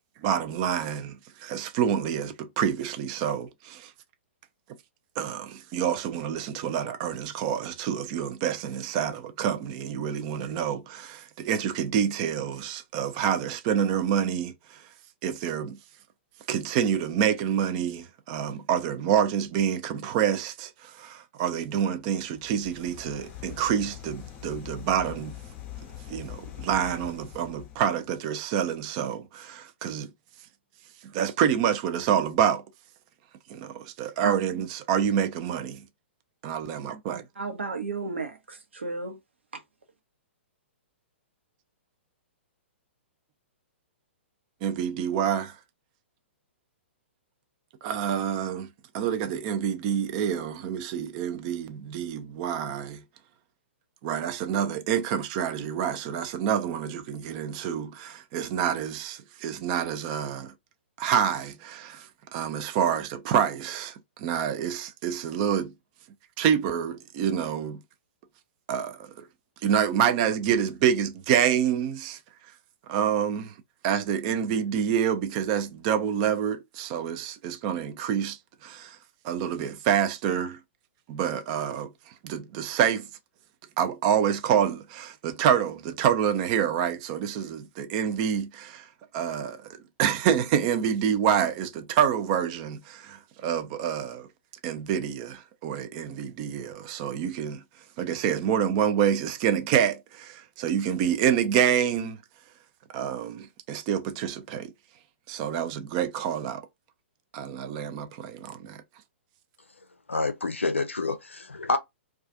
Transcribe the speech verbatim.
bottom line as fluently as previously. So um, you also want to listen to a lot of earnings calls too if you're investing inside of a company and you really want to know the intricate details of how they're spending their money, if they're continue to making money, um, are their margins being compressed, are they doing things strategically to increase the, the, the bottom, you know, line on the on the product that they're selling. So because that's pretty much what it's all about. You know, it's the earnings. Are you making money? And I'll land my plane. How about your Max, Trill? N V D Y. Um, I know they got the N V D L. Let me see. N V D Y. Right, that's another income strategy, right? So that's another one that you can get into. It's not as it's not as uh high um as far as the price. Now it's it's a little cheaper, you know. Uh, you know, might not get as big as gains um as the N V D L because that's double levered, so it's it's going to increase a little bit faster. But uh, the the safe, I would always call it the turtle, the turtle in the hair, right? So this is a, the N V uh, N V D Y is the turtle version of uh, NVIDIA or N V D L. So you can, like I said, it's more than one way to skin a cat. So you can be in the game um, and still participate. So that was a great call out. And I land my plane on that. I appreciate that, Trill.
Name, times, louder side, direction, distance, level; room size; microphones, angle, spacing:
voice 1, 0.2-3.9 5.2-14.9 15.2-15.8 16.5-25.4 26.1-30.1 31.0-32.6 33.5-35.8 36.4-37.2 44.6-45.6 47.8-48.7 48.9-53.0 54.0-60.5 61.0-65.7 66.4-67.8 68.7-69.3 69.6-72.2 72.9-73.6 73.8-79.0 79.2-80.6 81.1-83.1 83.8-88.9 89.1-94.3 94.6-97.6 98.0-102.2 102.9-104.7 105.3-106.6 107.3-108.8, right 8 dB, 35° right, 0.5 m, -27 dB
sound 1, 22.3-28.0, left 12 dB, 25° left, 0.6 m, -43 dB
voice 2, 37.4-39.2 39.5-39.6, right 4 dB, 70° right, 0.8 m, -33 dB
voice 3, 110.1-111.8, left 3 dB, 80° left, 0.5 m, -27 dB
2.4 x 2.3 x 2.5 m
figure-of-eight pair, 115°, 7 cm